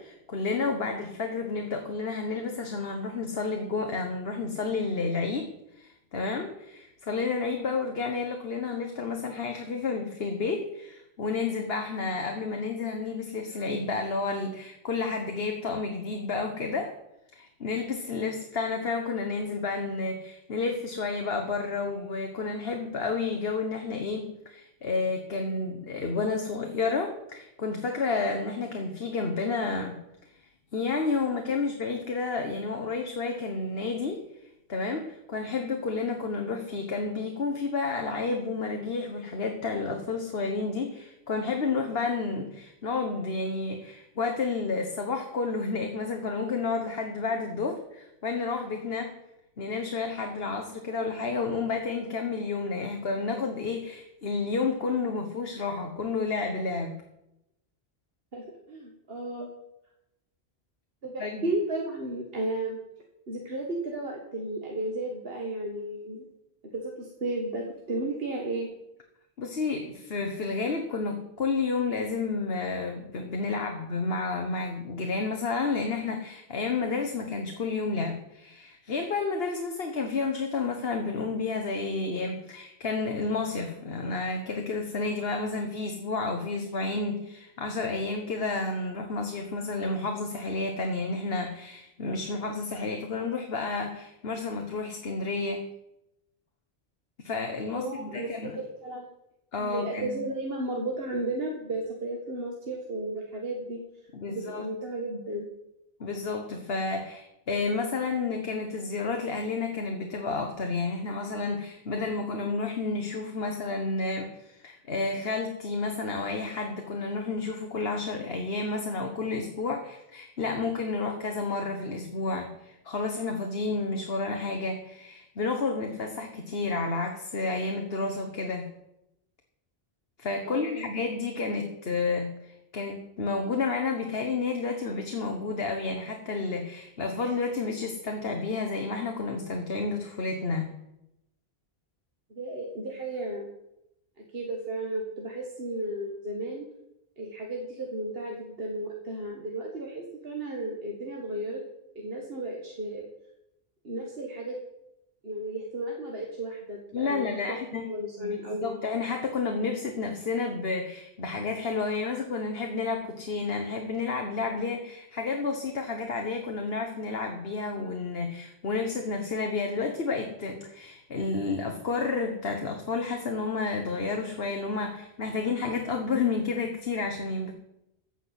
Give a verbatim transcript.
كلنا، وبعد الفجر بنبدأ كلنا هنلبس عشان هنروح نصلي الجو... هنروح نصلي العيد. تمام، صلينا العيد بقى ورجعنا يلا كلنا هنفطر مثلا حاجه خفيفه في البيت، وننزل بقى. احنا قبل ما ننزل هنلبس لبس العيد بقى اللي هو كل حد جايب طقم جديد بقى وكده، نلبس اللبس بتاعنا فيها. وكنا ننزل بقى نلف شويه بقى بره، وكنا نحب قوي جو ان احنا ايه اه كان وانا صغيره كنت فاكره ان احنا كان في جنبنا يعني هو مكان مش بعيد كده يعني هو قريب شويه كان نادي. تمام، كنا نحب كلنا كنا نروح فيه، كان بيكون فيه بقى العاب ومراجيح والحاجات بتاع الاطفال الصغيرين دي. كنا نحب نروح بقى نقعد يعني وقت الصباح كله هناك، مثلا كنا ممكن نقعد لحد بعد الظهر وبعدين نروح بيتنا ننام شويه لحد العصر كده ولا حاجه، ونقوم بقى تاني نكمل يومنا. يعني كنا بناخد ايه اليوم كله مفهوش راحه، كله لعب لعب. اه. طب احكي لي طيب عن آه ذكرياتك كده وقت الأجازات بقى، يعني أجازات الصيف ده كنت بتعملي فيها ايه؟ بصي في, في الغالب كنا كل يوم لازم آه، ب- بنلعب مع مع الجيران مثلا، لان احنا ايام المدارس ما كانش كل يوم لعب. غير بقى المدارس مثلا كان فيها أنشطة مثلا بنقوم بيها زي كان المصيف. أنا كده كده السنة دي بقى مثلا في أسبوع أو في أسبوعين عشر أيام كده هنروح مصيف مثلا لمحافظة ساحلية تانية، إن احنا مش محافظة ساحلية، فكنا نروح بقى مرسى مطروح، اسكندرية. فالمصيف اه، ده كان الصيف فعلا يعني اه الأجازة كان دايما مربوطة عندنا بسفريات المصيف والحاجات دي، بتبقى بالظبط. ممتعة جدا. بالظبط. ف آه، مثلا كانت الزيارات لأهلنا كانت بتبقى أكتر. يعني احنا مثلا بدل ما كنا بنروح نشوف مثلا آه، خالتي مثلا أو أي حد كنا نروح نشوفه كل عشر أيام مثلا أو كل أسبوع، لا ممكن نروح كذا مرة في الأسبوع. خلاص احنا فاضيين مش ورانا حاجة، بنخرج نتفسح كتير على عكس أيام الدراسة وكده. فكل اه، الحاجات دي كانت كانت موجودة معانا. بيتهيألي ان هي دلوقتي مبقتش موجودة اوي، يعني حتى ال- الأطفال دلوقتي مبقتش تستمتع بيها زي ما احنا كنا مستمتعين بطفولتنا. دي دي حاجة أكيدة فعلا. أنا كنت بحس إن زمان الحاجات دي كانت ممتعة جدا وقتها، دلوقتي بحس فعلا الدنيا اتغيرت، الناس ما بقتش نفس الحاجات، يعني الاهتمامات ما بقتش واحدة، بتبقى لا لا لا مختلفة احنا خالص عن الأول. بالظبط، احنا حتى كنا بنبسط نفسنا ب... بحاجات حلوة. يعني مثلا كنا نحب نلعب كوتشينة، نحب نلعب لعب ليها حاجات بسيطة وحاجات عادية كنا بنعرف نلعب بيها ون... ونبسط نفسنا بيها. دلوقتي بقت الأفكار بتاعت الأطفال حاسة ان هما اتغيروا شوية، ان هما محتاجين حاجات أكبر من كده كتير عشان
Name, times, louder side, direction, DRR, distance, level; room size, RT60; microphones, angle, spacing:
voice 1, 0.0-5.5 5.8-16.9 17.3-30.0 30.7-34.3 34.7-49.1 49.6-57.0 61.2-61.5 69.4-95.7 97.2-98.6 99.5-100.2 104.1-104.7 106.0-128.7 130.2-140.7 156.9-157.9 158.2-177.5, left 4 dB, 65° left, 4 dB, 1.5 m, -31 dB
voice 2, 58.3-59.5 61.0-62.8 63.3-66.3 66.7-68.7 97.7-99.1 99.6-103.8 104.3-105.5 130.4-130.8 142.3-143.5 144.3-146.7 147.2-151.6 152.0-153.1 153.8-154.6 155.2-157.6 157.8-158.7, right 1 dB, 65° right, 0 dB, 1.9 m, -34 dB
15.0 x 6.1 x 8.2 m, 0.85 s
omnidirectional pair, 1.1 m